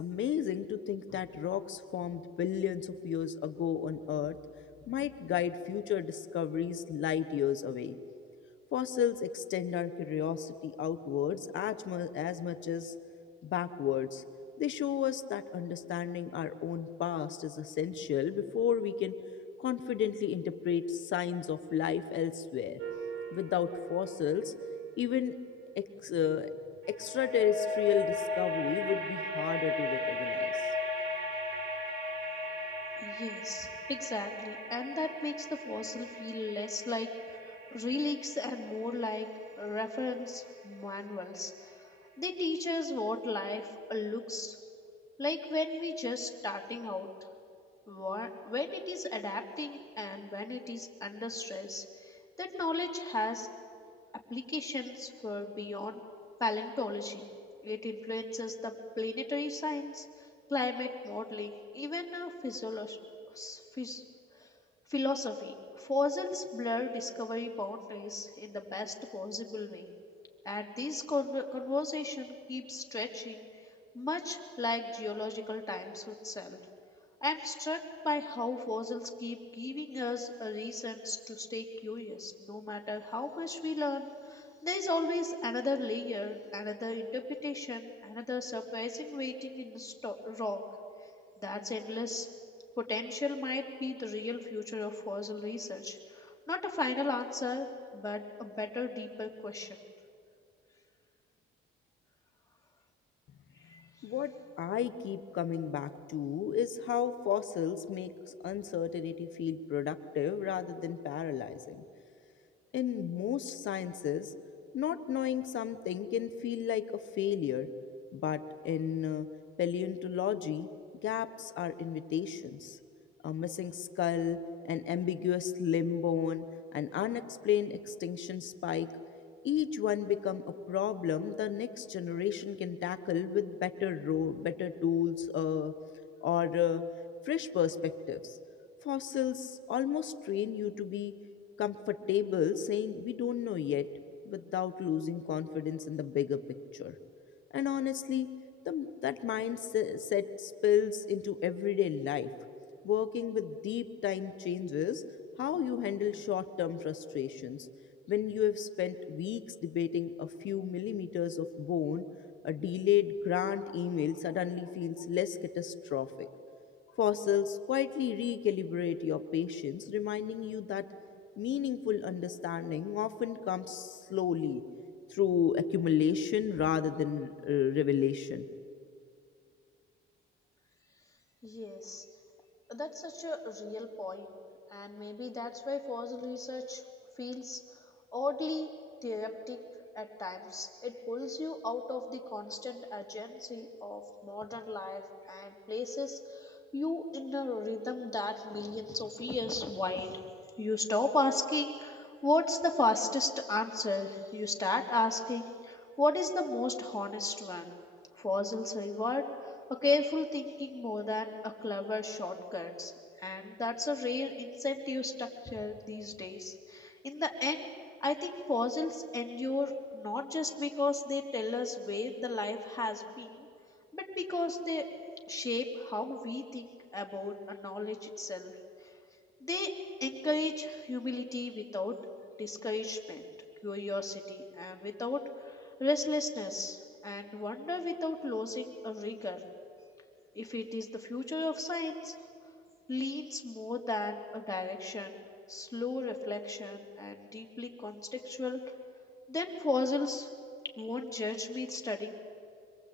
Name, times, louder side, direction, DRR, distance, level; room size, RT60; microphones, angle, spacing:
voice 1, 0.0-4.4 4.9-8.0 8.7-12.9 13.4-14.2 14.6-19.1 19.6-22.8 23.3-24.5 25.0-25.3 25.7-26.5 27.0-30.7 104.0-104.3 104.6-108.1 108.4-111.8 112.7-114.3 114.7-117.7 118.1-119.3 119.6-120.7 121.0-122.8 123.2-124.4 124.7-126.5 126.7-128.9 129.4-135.7 136.2-136.8 137.2-138.4 138.8-141.1 141.6-143.8 144.2-146.4 146.7-146.9 147.5-148.3 148.6-152.3 152.8-155.0 155.4-157.7 158.1-162.0 162.4-166.3 167.0-170.8 171.4-174.6 175.1-178.5, left 9 dB, 70° left, 10 dB, 1.5 m, -32 dB
sound 1, 22.8-26.1 26.8-41.7, left 2 dB, 85° right, 5.9 m, -38 dB
voice 2, 33.0-39.3 39.6-44.6 45.2-47.1 47.9-53.5 54.3-56.0 56.4-57.3 57.6-63.0 63.3-64.0 64.4-64.5 64.9-69.9 70.5-76.6 77.2-90.6 91.4-92.3 92.8-97.7 97.9-99.8 103.7-104.1 181.4-182.1 182.7-184.4 184.7-186.8 187.2-187.6 188.1-188.7 189.0-189.6 189.9-200.2 200.6-207.7 208.1-212.9 213.2-217.7 218.0-223.5 223.9-224.9 225.3-228.5 228.8-229.0 229.4-229.7 230.0-231.9 232.4-233.3 233.6-239.4 240.3-242.2 242.9-248.6 249.3-250.3 250.8-252.1, left 2 dB, 15° left, 2 dB, 3.6 m, -35 dB
26.0 x 23.5 x 9.0 m, 2.5 s
cardioid pair, 90°, 20 cm